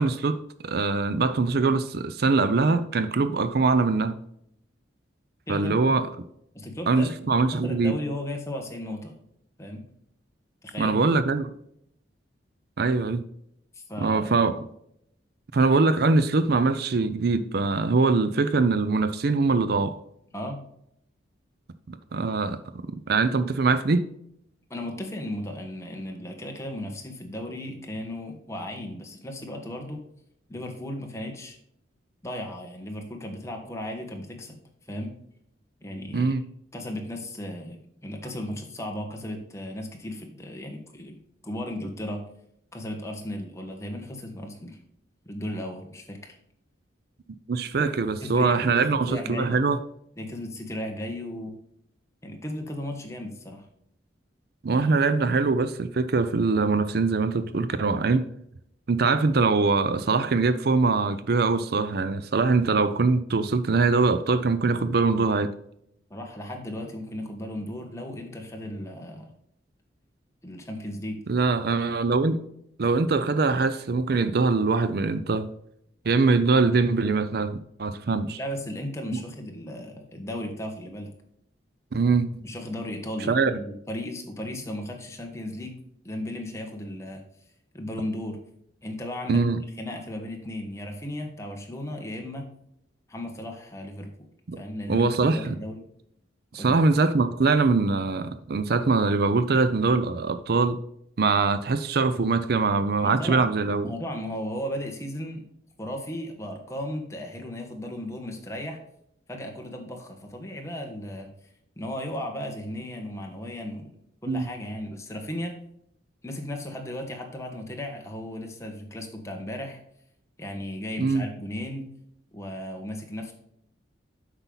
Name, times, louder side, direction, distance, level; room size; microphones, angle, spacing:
voice 1, 0.0-4.2 5.5-6.1 6.9-8.0 10.8-11.5 12.8-13.2 14.0-14.6 15.5-20.0 21.9-22.6 23.1-24.1 36.1-36.4 47.5-49.8 54.6-58.3 58.9-65.5 71.3-72.4 72.8-75.5 76.1-78.4 81.9-82.4 83.3-83.5 89.3-89.6 94.5-94.6 94.9-95.6 96.5-100.8 101.2-103.9 114.3-114.5 121.0-121.2, right 4 dB, 55° right, 0.5 m, -23 dB
voice 2, 5.5-5.9 6.5-7.1 7.5-9.2 9.6-9.8 10.6-11.0 13.7-14.4 20.3-20.6 24.7-30.0 30.5-31.6 32.2-34.6 34.9-35.1 35.8-36.3 36.7-41.2 41.4-42.2 42.7-44.8 45.2-46.2 47.8-47.9 48.2-49.6 50.2-51.5 52.2-53.6 66.1-69.3 70.4-71.2 78.4-81.1 82.4-85.8 86.0-87.2 87.7-88.4 88.8-89.4 89.8-92.5 93.1-94.1 94.6-95.8 96.6-96.8 103.0-103.5 103.8-105.5 105.8-108.8 109.3-111.3 111.8-113.9 114.2-115.5 116.2-119.8 120.4-121.9 122.3-123.3, left 1 dB, 15° left, 1.4 m, -35 dB
8.1 x 5.7 x 3.9 m
head